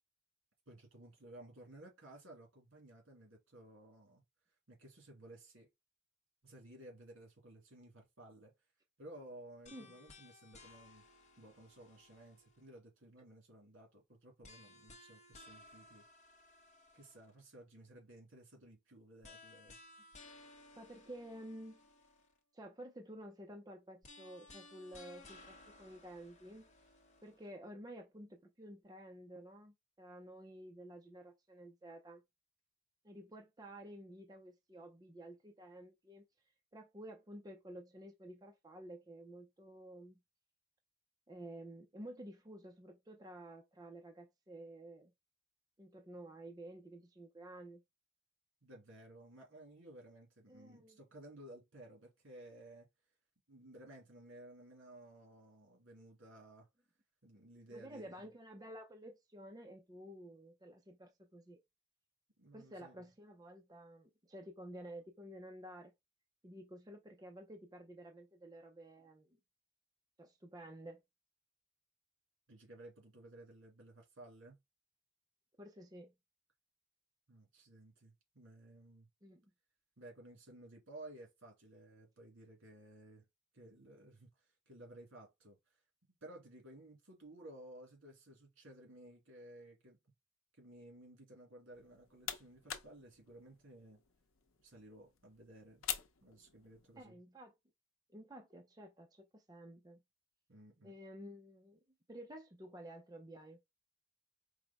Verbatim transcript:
Poi a un certo punto dovevamo tornare a casa, l'ho accompagnata e mi ha detto, mi ha chiesto se volessi salire a vedere la sua collezione di farfalle, però in quel momento mi è sembrato, una- boh, non so, una scemenza, quindi l'ho detto di no e me ne sono andato. Purtroppo poi non, non ci siamo più sentiti. Chissà, forse oggi mi sarebbe interessato di più vederle. Ma perché, mh, cioè, forse tu non sei tanto al pezzo, cioè sul, sul pezzo con i tempi, perché ormai appunto è proprio un trend, no? Tra noi della generazione Z, riportare in vita questi hobby di altri tempi, tra cui appunto il collezionismo di farfalle, che è molto, ehm, è molto diffuso, soprattutto tra, tra le ragazze intorno ai venti venticinque anni. Davvero, ma, ma io veramente mm, Eh, sto cadendo dal pero perché mm, veramente non mi era nemmeno venuta l'idea Magari aveva anche di... una bella collezione e tu te la sei persa così. Non lo Forse la so. prossima volta, cioè ti conviene, ti conviene andare, ti dico, solo perché a volte ti perdi veramente delle robe, ehm, cioè, stupende. Dici che avrei potuto vedere delle belle farfalle? Forse sì. Accidenti. Beh, Mm. beh, con il senno di poi è facile poi dire che, che l- che l'avrei fatto. Però ti dico, in futuro, se dovesse succedermi che, che- che mi, mi invitano a guardare una collezione di farfalle, sicuramente salirò a vedere, adesso che mi hai detto Eh, così. infatti, infatti accetta, accetta sempre. Mm, mm. Ehm, per il resto tu quali altri hobby hai?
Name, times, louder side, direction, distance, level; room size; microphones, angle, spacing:
voice 1, 0.7-4.2 4.7-5.7 6.4-8.5 9.0-11.1 11.4-16.0 16.9-19.8 48.6-52.9 53.5-56.7 57.2-58.0 62.4-63.1 72.5-74.6 77.3-79.1 80.0-83.2 83.5-85.6 86.0-90.0 90.5-94.0 94.6-95.8 96.2-97.2 100.5-100.9, right 1 dB, 70° right, 2.3 m, -56 dB
sound 1, 9.7-12.8 14.4-17.4 19.2-22.4 24.0-27.5, left 2 dB, 35° left, 0.9 m, -59 dB
voice 2, 20.8-21.9 22.5-26.7 27.2-32.2 33.0-36.2 36.7-40.2 41.3-45.1 45.8-47.8 50.5-51.0 57.7-61.6 62.5-65.9 66.4-69.4 70.2-71.0 75.6-76.2 79.2-79.5 97.0-97.5 98.1-100.0 100.8-101.8 102.1-103.6, right 1 dB, 20° right, 0.5 m, -52 dB
sound 2, 91.7-97.0, left 9 dB, 80° left, 0.6 m, -47 dB
4.7 x 2.1 x 4.0 m
head